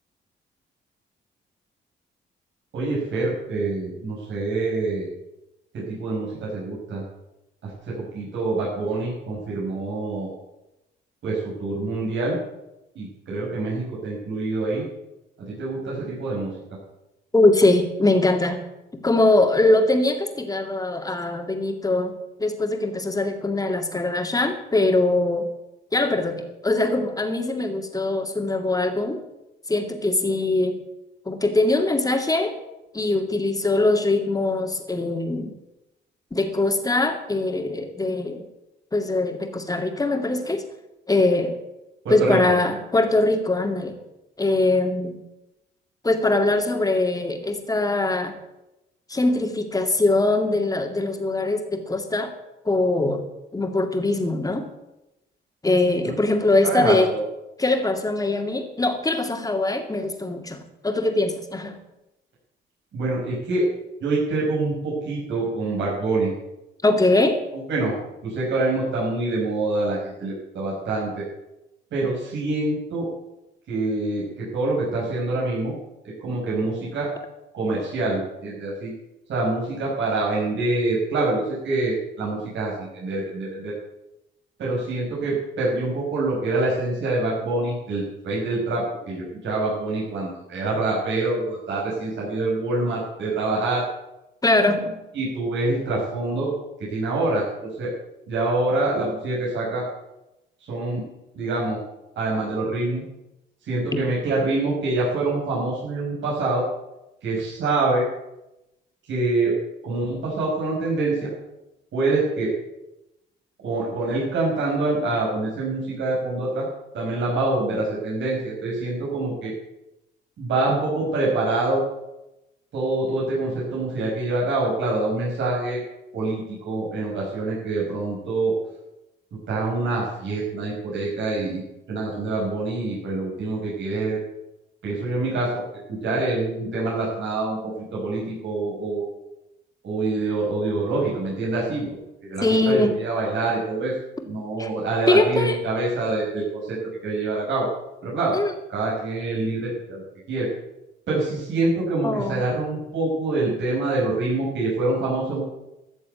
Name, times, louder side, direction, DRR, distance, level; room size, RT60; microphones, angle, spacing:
voice 1, 2.7-5.1 5.7-7.0 7.6-10.3 11.2-12.4 12.9-14.8 15.4-16.5 42.0-42.5 56.0-56.2 56.6-57.2 62.9-63.7 64.0-66.3 67.5-68.0 68.2-71.2 71.9-73.1 73.7-75.7 76.2-77.1 77.5-78.9 79.3-83.7 84.6-93.8 95.1-96.5 96.8-97.5 97.8-97.9 98.3-99.8 100.7-101.0 101.4-101.8 102.2-103.0 103.6-106.6 107.2-108.1 109.1-109.5 109.8-111.4 111.9-112.5 113.6-116.7 116.9-119.5 120.4-121.8 122.7-125.8 126.1-128.6 129.5-131.6 131.9-134.2 134.8-135.6 135.9-137.6 137.9-139.1 139.8-141.9 142.2-143.9 144.3-146.8 147.0-147.7 148.0-148.4 148.7-150.0 150.3-150.5 151.1-155.4, right 2 dB, 65° right, -6 dB, 5.5 m, -25 dB
voice 2, 17.3-18.6 19.0-22.1 22.4-25.5 25.9-29.2 29.7-30.8 31.3-32.5 32.9-35.5 36.3-38.4 38.9-40.7 41.1-41.6 42.1-44.0 44.4-45.2 46.0-48.3 49.1-52.3 52.6-53.2 53.5-54.6 55.6-57.1 57.6-60.6 60.8-61.8 66.8-67.4 94.4-94.9 142.4-143.0 144.6-144.7 145.1-145.6 148.3-148.5 152.0-152.4, left 2 dB, 20° left, 5 dB, 2.3 m, -22 dB
13.5 x 7.3 x 9.1 m, 0.93 s
cardioid pair, 90°, 20 cm